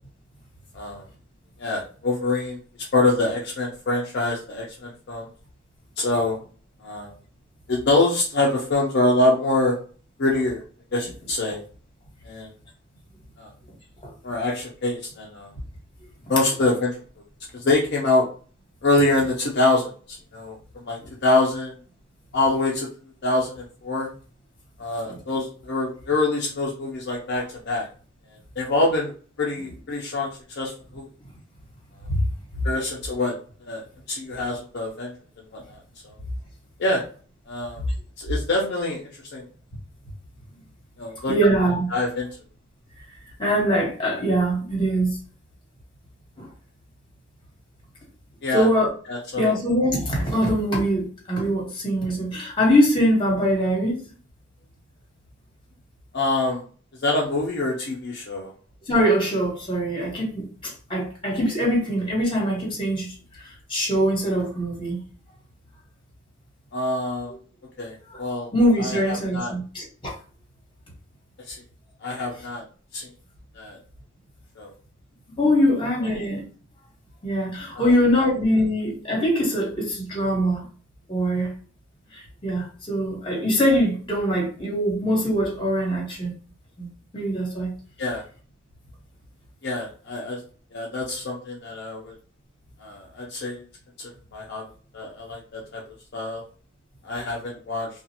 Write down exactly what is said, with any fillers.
Um, yeah, Wolverine. He's part of the X Men franchise, the X Men films. So um, th- those type of films are a lot more grittier, I guess you could say, and uh, more action paced than uh, most of the Avengers movies because they came out earlier in the two thousands. You know, from like two thousand all the way to two thousand four. Uh, those they were they were releasing those movies like back to back, and they've all been pretty pretty strong, successful movies. Um, in comparison to what uh, M C U has with the Avengers and whatnot. So yeah, um, it's, it's definitely interesting. You know, look at Yeah, dive into. and like uh, yeah, it is. Yeah, So uh, yeah. yeah. So So what other movie have you seen recently? Have you seen Vampire Diaries? um, is that a movie or a T V show? Sorry, a show. Sorry, I keep I I keep everything every time I keep saying sh- show instead of movie. Um, okay. Well, Movie, I sorry, have sorry, not. sorry. I see. I have not seen that show. Oh, you have it. Yeah. Oh, No. you're not really. I think it's a it's a drama or yeah. So uh, you said you don't like you mostly watch horror and action. Maybe that's why. Yeah. Yeah. I, I. Yeah. That's something that I would. Uh, I'd say it's considered my hobby. Uh, I like that type of style. I haven't watched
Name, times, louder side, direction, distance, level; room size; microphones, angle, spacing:
voice 1, 0.7-1.0 1.6-2.6 2.9-5.3 6.0-6.4 6.8-7.1 7.7-9.8 10.2-10.6 10.9-11.6 12.2-12.5 13.4-13.5 14.2-15.5 16.3-17.0 17.5-18.3 18.8-21.7 22.3-22.9 23.2-24.1 24.8-27.9 28.3-29.1 29.4-30.3 30.6-31.0 32.6-33.3 33.6-35.1 35.5-35.8 36.0-36.1 36.8-37.0 37.5-37.8 38.2-39.4 41.0-41.3 41.9-42.3 48.4-48.7 49.1-49.6 56.1-56.6 57.0-58.5 66.7-67.3 67.8-68.5 68.8-69.5 71.5-71.6 72.0-72.6 72.9-73.1 73.5-73.8 74.6-74.7 75.7-76.1 77.7-77.9 88.0-88.2 89.6-90.4 90.7-92.1 92.8-93.6 94.0-94.6 94.9-95.8 96.1-96.4 97.0-97.9, left 2 dB, 60° left, 0.6 m, -25 dB
voice 2, 41.3-41.9 43.4-45.2 46.4-46.5 48.5-48.9 49.4-54.0 58.9-65.0 68.5-70.2 75.3-76.4 77.2-80.6 81.1-81.5 82.1-86.3 86.8-86.9 87.1-87.7, equal, 25° left, 1.3 m, -23 dB
2.4 x 2.4 x 2.8 m
head